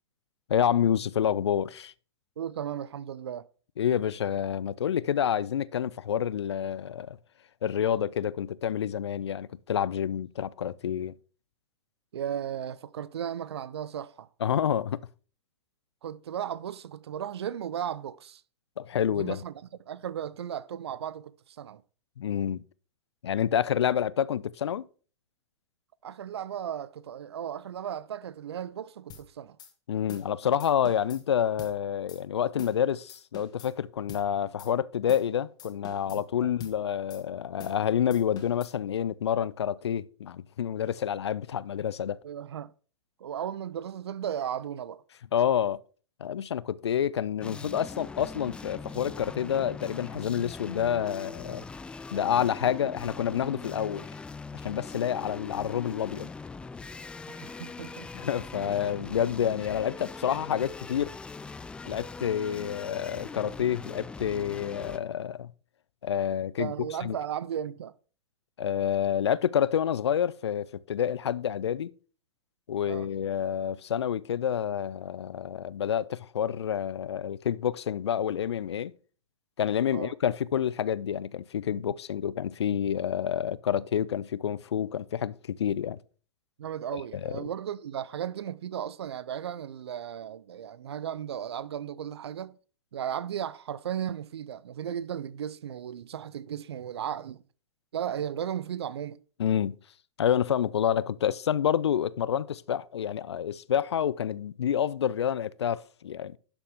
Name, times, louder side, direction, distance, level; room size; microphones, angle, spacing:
voice 1, 0.5-1.9 3.8-7.2 7.6-11.1 14.4-15.0 18.8-19.4 22.2-22.6 23.2-24.9 29.9-42.2 45.3-45.8 46.2-51.6 52.1-54.1 54.6-56.3 58.1-61.1 61.8-65.5 66.0-66.7 67.0-67.2 68.6-71.9 72.7-78.9 79.6-86.0 86.9-87.4 99.4-99.8 100.2-106.4, left 9 dB, 70° left, 0.5 m, -28 dB
voice 2, 2.4-3.5 12.1-14.3 16.0-18.4 19.1-21.8 26.0-29.6 36.4-36.5 42.2-42.7 43.2-45.0 57.3-58.1 66.6-67.9 72.9-73.1 79.9-80.1 86.6-92.6 92.9-97.4 97.9-99.2, right 9 dB, 65° right, 0.6 m, -35 dB
sound 1, 29.1-29.3 29.6-29.7 30.1-30.3 30.6-31.2 31.6-31.7 32.1-32.2 32.6-32.8 33.1-33.7 34.1-34.3 34.6-34.7 35.1-35.3 35.6-36.2 36.6-36.8 37.1-37.2 37.6-37.8 38.1-38.7, left 7 dB, 25° left, 1.9 m, -46 dB
sound 2, 47.4-65.0, left 4 dB, 5° left, 0.3 m, -42 dB
11.5 x 6.8 x 3.6 m
figure-of-eight pair, 105°, 15 cm